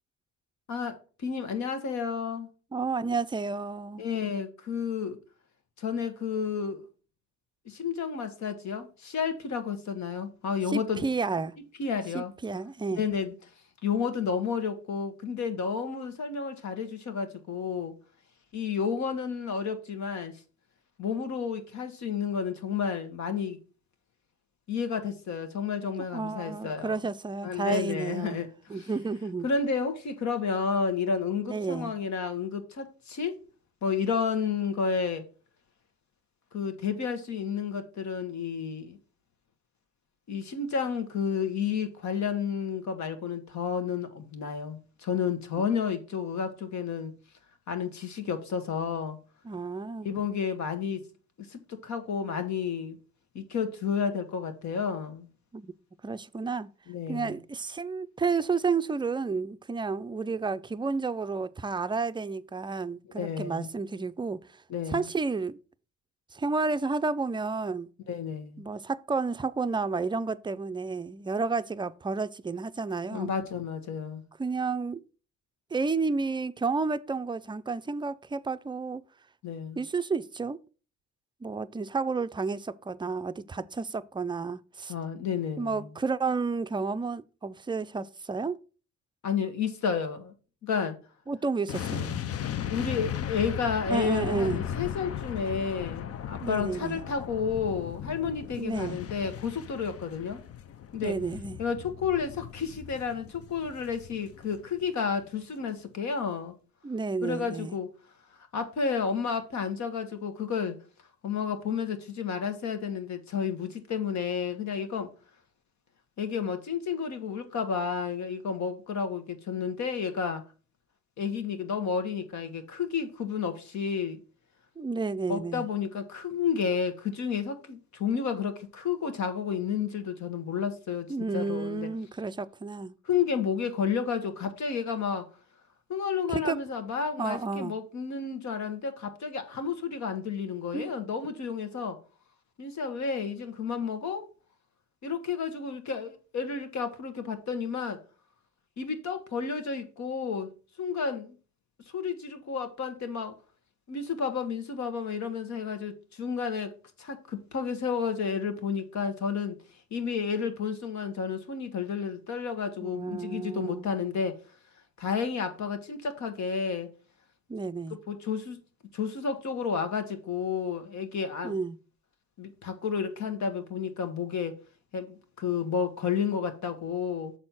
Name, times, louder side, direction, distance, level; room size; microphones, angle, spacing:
voice 1, 0.7-2.5 4.0-5.2 5.8-6.8 7.6-11.1 11.8-12.3 13.0-13.3 13.8-17.9 18.5-20.3 21.0-23.6 24.7-27.0 27.4-28.9 29.4-33.3 33.8-35.2 36.5-39.0 40.3-47.1 47.7-49.2 50.0-51.0 51.4-53.0 53.3-55.3 56.9-57.4 63.1-63.7 64.7-65.1 68.1-68.6 73.1-74.2 79.4-79.8 84.9-85.9 89.2-90.3 90.6-91.0 92.7-100.4 100.9-101.1 101.6-106.5 107.2-107.9 108.5-110.7 111.2-115.1 116.2-120.4 121.2-124.2 125.3-131.0 131.3-131.9 133.0-135.2 135.9-142.0 142.6-144.2 145.0-148.0 148.8-150.5 150.8-151.3 151.9-153.3 153.9-156.7 157.0-159.5 159.9-164.3 165.0-166.9 168.1-168.6 168.9-171.5 172.4-174.5 174.9-177.3, left 6 dB, 65° left, 1.6 m, -31 dB
voice 2, 2.7-4.0 10.7-11.5 12.1-13.0 26.1-28.4 28.7-29.4 31.4-31.9 49.4-50.1 55.5-55.7 56.0-56.7 57.1-64.4 64.9-65.6 66.3-67.9 68.6-73.3 74.4-75.0 75.7-79.0 79.8-80.6 81.4-84.9 85.6-88.6 91.3-92.2 93.9-94.6 96.4-97.0 98.6-99.0 101.0-101.6 106.8-107.7 124.8-125.7 131.1-132.9 136.3-136.6 137.2-137.7 140.7-140.9 162.8-163.9 167.5-168.0 171.4-171.8, right 4 dB, 15° right, 0.4 m, -31 dB
sound 1, 91.7-104.8 105.1-105.3, left 9 dB, 50° left, 0.6 m, -37 dB
7.0 x 4.3 x 5.7 m
cardioid pair, 90°, 30 cm